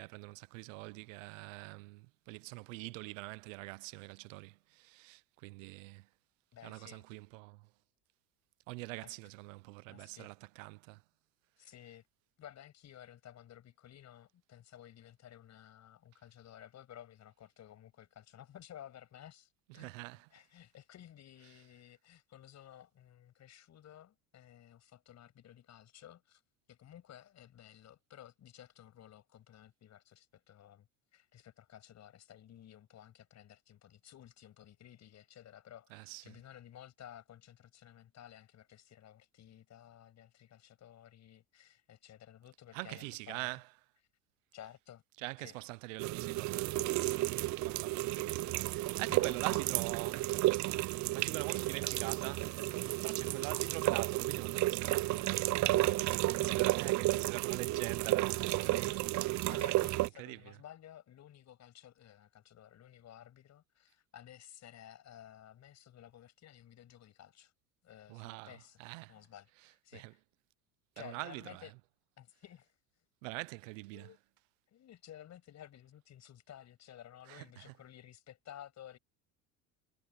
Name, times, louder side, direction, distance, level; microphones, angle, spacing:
voice 1, 0.0-6.1 6.6-7.7 8.7-11.0 19.7-20.3 21.5-21.6 35.9-36.3 42.7-43.7 45.2-47.1 47.3-50.2 50.8-55.3 56.1-59.0 60.1-60.6 68.1-69.2 69.6-70.1 71.0-71.7 73.2-74.1 77.3-77.7, right 24 dB, 85° right, 0.8 m, -44 dB
voice 2, 6.5-7.0 9.0-9.2 9.9-10.3 11.6-12.0 12.4-19.9 20.3-26.4 26.7-30.9 31.1-43.5 44.5-45.0 45.4-45.6 49.1-49.6 55.6-56.1 58.6-67.5 67.8-68.8 69.1-70.2 71.0-71.7 72.2-72.7 73.9-74.2 74.7-79.0, left 11 dB, 45° left, 7.4 m, -54 dB
sound 1, 46.0-60.1, right 17 dB, 50° right, 0.7 m, -32 dB
supercardioid pair, 105°, 37 cm